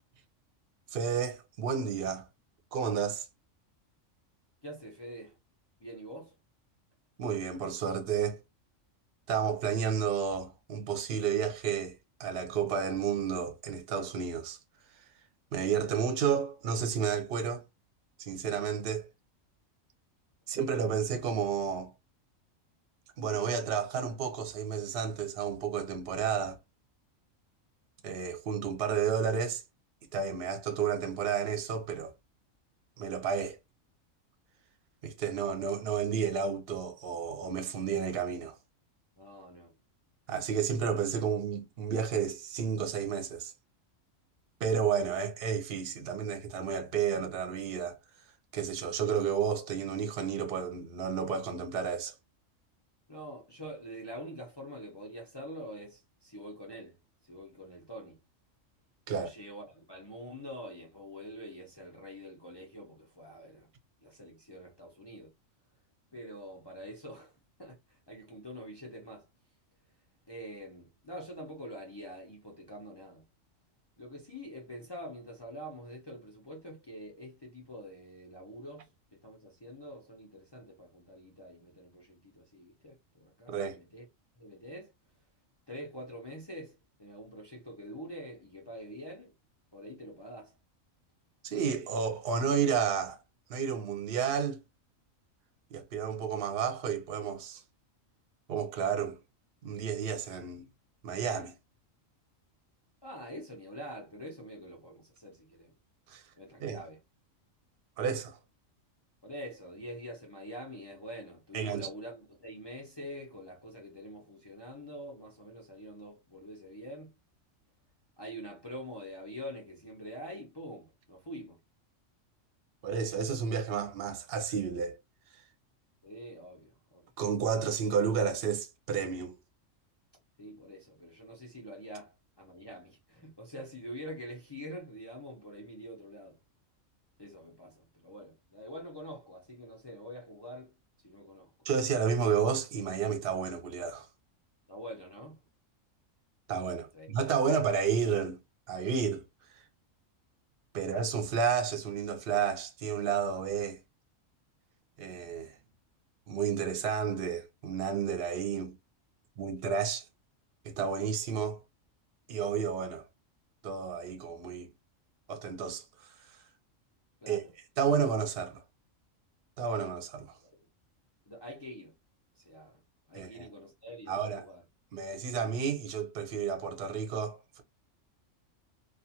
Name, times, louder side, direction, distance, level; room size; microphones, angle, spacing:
voice 1, 0.9-2.3 2.7-3.3 7.2-8.4 9.3-14.6 15.0-15.1 15.5-17.6 18.2-19.1 20.5-21.9 23.2-26.6 28.0-29.6 30.1-32.1 33.0-33.6 35.0-38.6 40.3-43.5 44.6-48.0 48.5-52.1 59.1-59.3 83.5-83.8 91.4-93.2 93.5-94.6 95.7-97.6 98.5-99.2 99.6-100.7 101.0-101.5 106.1-106.2 106.6-106.8 108.0-108.4 111.5-111.9 122.8-125.0 125.3-125.4 127.2-129.4 141.6-144.1 146.5-148.4 148.7-149.2 150.7-153.8 155.0-155.6 156.3-158.7 159.4-160.1 160.6-161.6 162.3-163.1 163.6-164.7 165.3-166.4 167.3-167.4 167.8-168.6 169.6-170.4 173.1-173.5 174.1-174.5 174.9-177.6, right 7 dB, 55° right, 0.8 m, -31 dB
voice 2, 4.6-5.4 5.8-6.4 39.1-39.7 53.1-57.0 57.2-58.2 59.1-63.7 64.0-65.3 66.1-67.3 67.6-69.3 70.3-73.2 74.0-78.9 79.2-84.1 84.4-84.9 85.7-89.3 89.7-90.5 103.0-105.7 106.4-107.0 109.2-117.1 118.2-121.6 126.0-127.1 130.4-136.4 137.2-140.7 141.0-141.5 144.7-145.4 146.9-147.1 167.2-167.5 170.4-170.7 171.3-171.9 172.4-172.8 173.1-174.6, equal, 40° left, 0.4 m, -45 dB
2.4 x 2.3 x 2.8 m
omnidirectional pair, 1.4 m